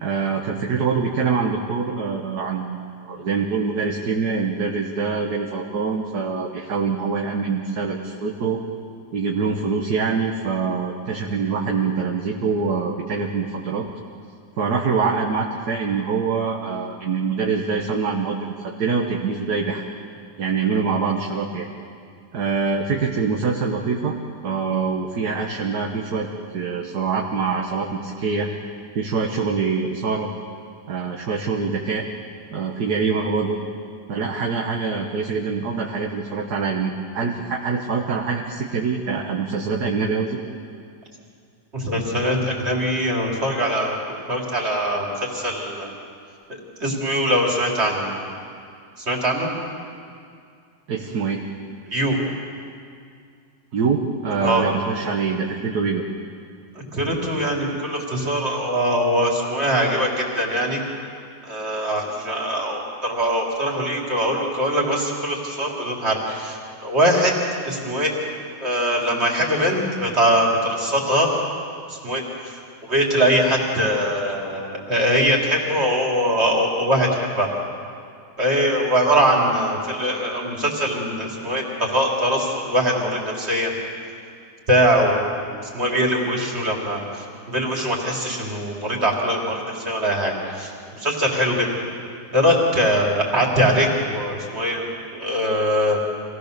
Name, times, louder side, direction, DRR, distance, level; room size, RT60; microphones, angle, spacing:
voice 1, 0.0-8.6 9.1-13.9 14.6-19.8 20.4-21.7 22.3-24.2 24.4-28.5 29.0-30.3 30.9-32.0 32.5-33.6 34.1-40.4 50.9-51.4 53.7-56.0, right 5 dB, 60° right, 1 dB, 1.7 m, -24 dB
voice 2, 41.7-44.0 44.3-45.9 46.8-48.1 49.0-49.5 51.9-52.2 54.4-54.7 56.7-60.8 61.4-67.4 67.6-68.1 68.6-71.3 71.9-72.6 72.8-77.5 78.4-83.7 84.7-91.9 92.3-94.9 95.1-96.0, equal, 35° right, -2 dB, 3.5 m, -22 dB
25.5 x 17.5 x 6.8 m, 2.3 s
omnidirectional pair, 2.0 m